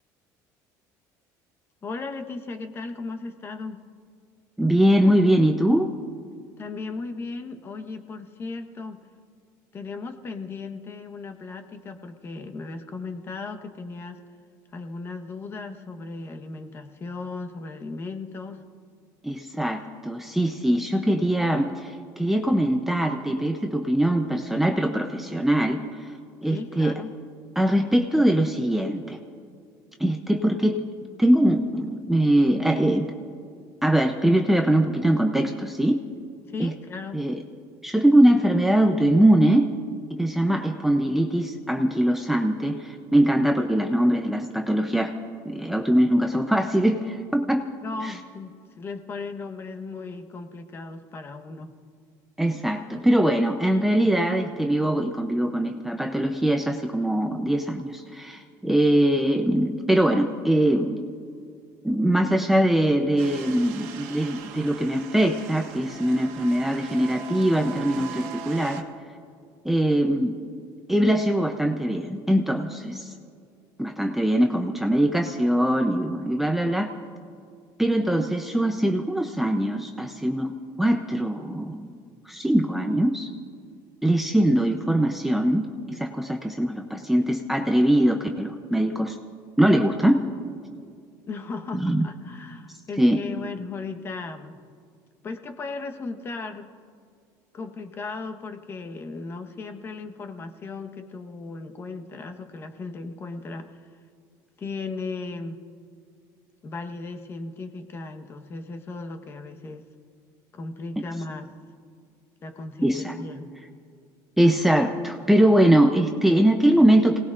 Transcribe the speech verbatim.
Hola Leticia, ¿qué tal? ¿Cómo has estado? Bien, muy bien. ¿Y tú? También muy bien. Oye, por cierto, teníamos pendiente una plática porque me habías comentado que tenías algunas dudas sobre alimentación, sobre alimentos. Exacto. Sí, sí. Yo quería, quería comentarte y pedirte tu opinión personal, pero profesional, Sí, este, claro. al respecto de lo siguiente. Este, porque tengo un, eh, eh, a ver, primero te voy a poner un poquito en contexto, ¿sí? Sí, claro. Este, yo tengo una enfermedad autoinmune que se llama espondilitis anquilosante. Me encanta porque los nombres de las patologías eh, autoinmunes nunca son fáciles. No, les ponen nombres muy complicados para uno. Exacto, pero bueno, en realidad este, vivo y convivo con esta patología ya hace como diez años. Eh, pero bueno, eh, más allá de, de- de- de lo que me afecta, que es una enfermedad degenerativa en términos articular, eh, eh, la llevo bastante bien. Entonces, bastante bien, con mucha medicación y, y bla, bla, bla. Pero entonces yo hace algunos años, hace unos cuatro o cinco años, leyendo información, esas cosas que hacemos los pacientes atrevidos que los médicos no les gustan. Es que, Sí, bueno, ahorita, pues que puede resultar complicado porque no siempre la información que tú encuentras o que la gente encuentra tiene validez científica, entonces eso es lo que a veces complica es- más la exacto, consejería. exacto. Pero bueno, este, en aquel momento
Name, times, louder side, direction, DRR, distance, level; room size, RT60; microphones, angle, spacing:
voice 1, 1.8-3.8 6.6-9.0 9.7-14.2 14.7-18.6 26.5-27.1 36.5-37.2 47.8-51.7 91.3-94.6 95.2-96.7 97.5-103.8 104.6-105.6 106.6-109.9 110.5-111.5 112.4-113.5, left 3 dB, 30° left, 7 dB, 1.2 m, -36 dB
voice 2, 4.6-5.9 19.2-26.1 26.4-26.9 27.6-29.2 30.0-30.8 31.2-33.1 33.8-36.0 36.6-36.7 37.1-37.4 37.8-39.7 40.1-45.1 45.4-47.7 48.0-48.1 52.4-61.0 61.8-68.8 69.6-70.4 70.9-73.1 73.8-76.9 77.8-81.9 82.3-83.3 84.0-89.2 89.6-90.2 91.7-92.1 93.0-93.2 112.8-113.2 114.4-117.2, right 1 dB, 5° right, 3 dB, 0.7 m, -22 dB
sound 1, 63.2-68.8, right 8 dB, 85° right, 1.5 m, -40 dB
27.5 x 19.0 x 2.6 m, 2.3 s
cardioid pair, 140°, 8 cm